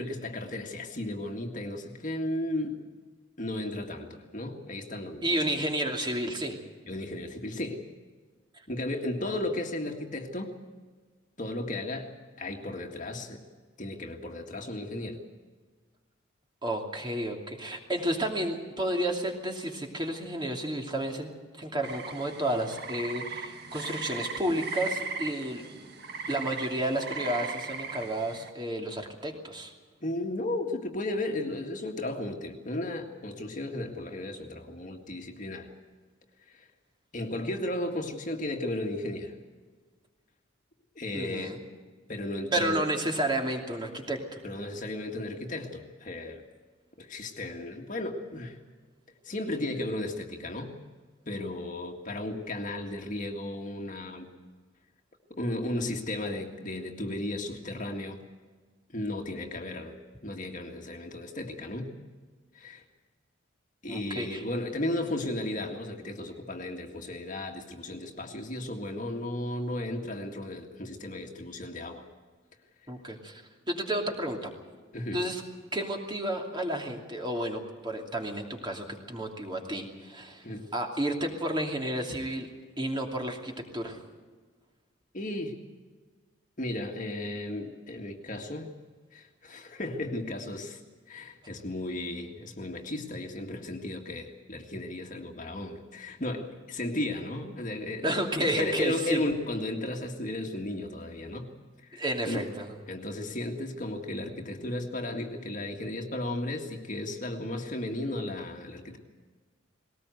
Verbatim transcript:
que esta carretera sea así de bonita y no sé qué, no entra tanto, ¿no? Ahí están los... Y un ingeniero civil, sí. Y un ingeniero civil, sí. En cambio, en todo lo que hace el arquitecto, todo lo que haga, hay por detrás, tiene que ver por detrás un ingeniero. Ok, ok. Entonces también podría ser decirse que los ingenieros civiles también se, se encargan como de todas las eh, construcciones públicas y la mayoría de las privadas están encargadas eh, los arquitectos. No, se te puede ver, es es un trabajo multi, una construcción general, por la general es un trabajo multidisciplinario. En cualquier trabajo de construcción tiene que haber un ingeniero, Ujú. eh, pero no en Pero no todo, necesariamente un arquitecto. pero no necesariamente un arquitecto. Eh, existen, bueno, siempre tiene que haber una estética, ¿no? Pero para un canal de riego, una, un, un sistema de, de, de tuberías subterráneo, no tiene que haber, no tiene que haber necesariamente una estética, ¿no? Ok. Y bueno, y también una funcionalidad, ¿no? Los arquitectos se ocupan también de funcionalidad, distribución de espacios, y eso, bueno, no, no entra dentro de un sistema de distribución de agua. Ok. Yo te tengo otra pregunta. Entonces, ¿qué motiva a la gente, o bueno, por- también en tu caso, qué te motivó a ti, a irte por la ingeniería civil y no por la arquitectura? Y mira, em, en mi caso, en mi caso es, es muy, es muy machista. Yo siempre he sentido que la ingeniería es algo para hombres. No, sentía, ¿no? O sea, eh, Ok, Era, ok, era- era un- sí. cuando entras a estudiar eres un niño todavía, ¿no? En efecto. Y entonces sientes como que la arquitectura es para, que la ingeniería es para hombres y que es algo más femenino la, la arquitectura.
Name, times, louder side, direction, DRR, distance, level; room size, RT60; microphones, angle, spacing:
voice 1, 0.0-2.8 3.4-5.4 6.9-7.8 8.7-10.5 11.4-13.4 13.8-15.2 30.0-35.7 36.5-36.7 37.1-39.4 41.0-41.6 42.1-42.8 44.4-46.4 47.0-48.6 49.2-50.8 51.3-54.3 55.3-58.2 58.9-61.9 62.5-62.8 63.8-72.0 74.9-75.2 80.4-80.7 85.1-85.6 86.6-88.7 89.1-90.8 91.1-98.1 98.4-101.5 101.9-102.4 102.9-109.0, left 1 dB, 40° left, 3 dB, 1.9 m, -35 dB
voice 2, 5.2-6.6 16.6-25.6 26.3-29.7 41.1-41.6 42.5-44.4 63.8-64.4 72.9-73.4 73.7-74.5 75.1-75.4 75.7-80.4 80.7-82.5 82.8-84.0 98.0-99.2 101.9-102.7, right 1 dB, 25° right, 1 dB, 2.8 m, -31 dB
sound 1, 21.8-28.5, right 4 dB, 55° right, 1.8 m, -38 dB
20.0 x 18.5 x 8.1 m, 1.4 s
head